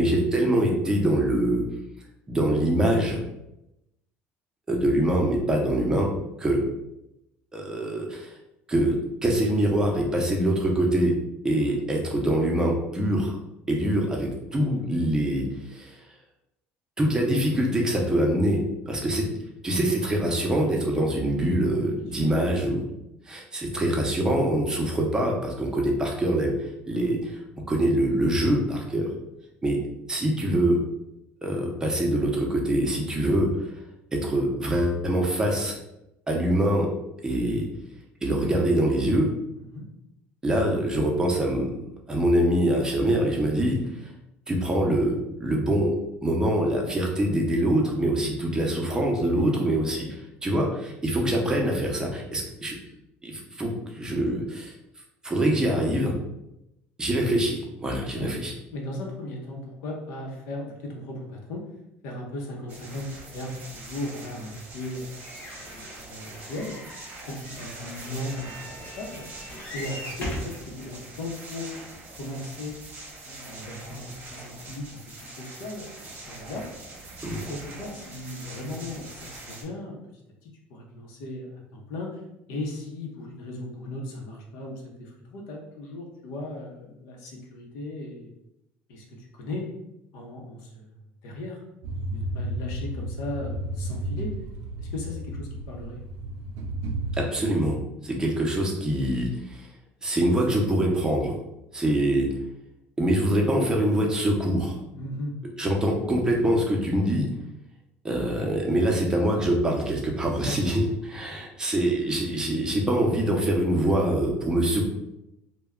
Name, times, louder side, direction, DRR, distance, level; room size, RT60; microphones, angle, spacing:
voice 1, 0.0-1.6 2.3-3.2 4.7-6.1 6.4-6.6 7.5-8.3 8.7-11.1 11.4-13.3 13.7-16.0 17.0-19.3 19.6-22.9 23.3-27.4 27.7-29.1 29.6-29.8 30.1-30.8 31.4-33.7 34.1-35.8 36.3-36.9 37.2-37.6 38.2-39.3 40.4-41.7 42.1-44.1 44.5-45.9 46.2-52.8 53.2-54.7 55.2-56.1 57.0-58.5 77.2-77.4 97.1-97.8 98.0-99.7 100.0-101.4 101.7-102.3 103.0-104.8 105.6-107.3 108.0-114.8, right 1 dB, 15° right, 0 dB, 0.6 m, -24 dB
voice 2, 22.0-22.4 39.5-39.8 49.3-49.6 58.1-58.3 58.7-61.6 62.0-65.2 65.8-66.8 67.2-69.3 69.7-71.7 72.1-72.8 73.2-76.6 77.2-80.0 80.4-82.2 82.5-88.3 88.9-89.6 90.1-90.9 91.2-91.6 92.1-94.3 94.8-96.0 104.9-105.4 110.3-110.6, left 1 dB, 85° left, 0 dB, 0.7 m, -37 dB
sound 1, 62.7-79.6, right 2 dB, 40° right, 0.8 m, -43 dB
sound 2, 65.2-70.6 71.3-71.4 71.6-71.7, left 1 dB, 40° left, 0.9 m, -40 dB
sound 3, 91.8-97.2, right 1 dB, 70° right, 0.4 m, -32 dB
2.2 x 2.2 x 3.5 m, 0.87 s
cardioid pair, 125°, 5 cm